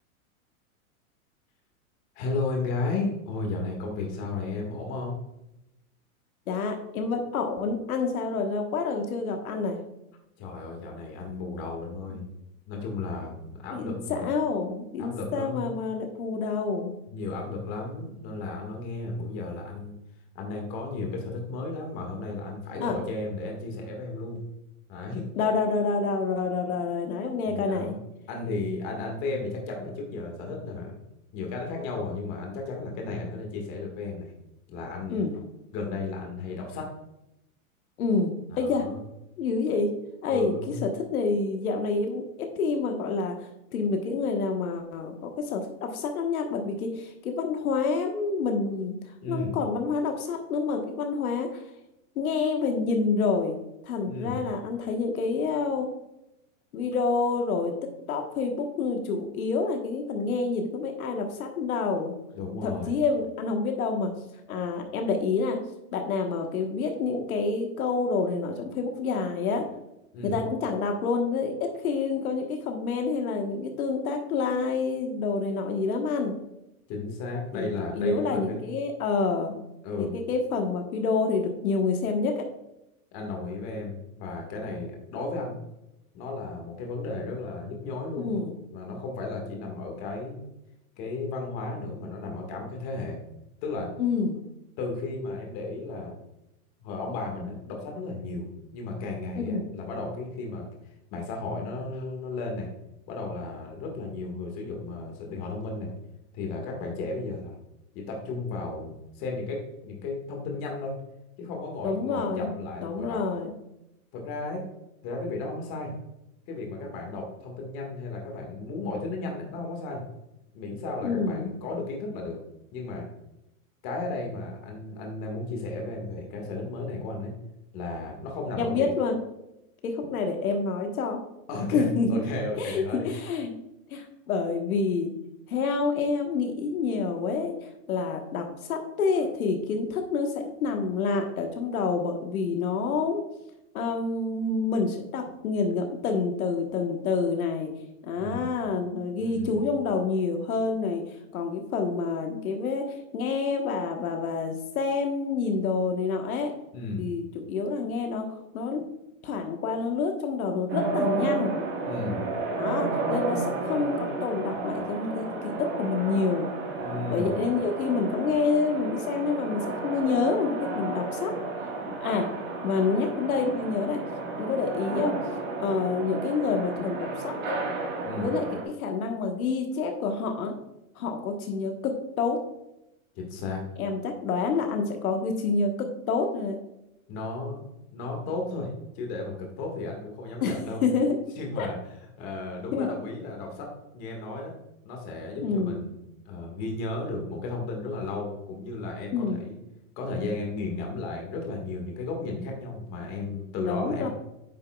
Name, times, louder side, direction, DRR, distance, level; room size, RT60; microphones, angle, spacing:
voice 1, 2.2-5.2 10.4-12.3 12.7-14.3 15.0-15.7 17.1-19.9 20.3-24.4 24.9-25.3 27.5-27.9 28.3-31.0 31.3-34.3 34.7-35.3 35.7-36.9 38.5-39.0 40.3-40.8 49.2-49.5 54.0-54.4 62.3-63.0 70.1-70.4 76.9-78.6 79.8-80.1 83.1-85.5 86.1-88.3 88.7-90.4 91.0-93.2 93.6-93.9 94.8-96.2 96.8-100.7 101.1-102.7 103.1-105.9 106.3-107.5 107.9-110.9 111.4-113.2 114.1-114.6 115.0-115.9 116.5-120.0 120.5-122.4 122.7-123.1 123.8-127.3 127.7-128.9 131.5-133.1 148.1-148.5 149.2-149.7 156.7-157.1 161.9-162.2 166.8-167.4 178.0-178.3 183.2-183.6 187.1-187.6 187.9-188.7 189.0-190.8 191.4-191.8 192.2-194.5 194.9-196.0 196.3-199.5 200.0-204.1, left 3 dB, 30° left, 1 dB, 1.8 m, -34 dB
voice 2, 6.5-9.8 13.7-16.9 22.8-23.0 25.4-27.9 35.1-35.3 38.0-38.9 39.4-39.9 40.2-40.5 40.8-43.3 43.7-49.0 49.3-51.6 52.1-53.6 53.8-55.9 56.7-57.7 58.1-62.1 62.6-64.1 64.5-65.6 65.9-69.6 70.2-76.3 77.5-79.5 80.0-82.4 88.2-88.5 94.0-94.4 99.4-99.7 111.8-112.5 112.8-113.5 121.0-121.5 128.6-129.2 129.8-131.2 131.7-132.2 132.6-133.5 133.9-135.1 135.5-137.5 137.9-143.2 143.7-147.7 148.0-151.0 151.3-156.5 157.0-158.3 158.5-158.8 159.2-161.6 162.5-166.5 167.1-171.3 171.9-172.3 172.6-174.0 174.4-175.1 175.6-177.6 178.1-178.4 178.8-180.5 180.9-182.4 183.8-186.6 190.4-191.2 191.6-191.7 192.7-192.9 195.4-195.8 199.1-199.4 203.6-204.1, left 4 dB, 80° left, 4 dB, 1.4 m, -28 dB
sound 1, 160.7-178.6, right 3 dB, 25° right, 1.6 m, -32 dB
9.3 x 6.9 x 2.3 m, 0.87 s
supercardioid pair, 165°, 42 cm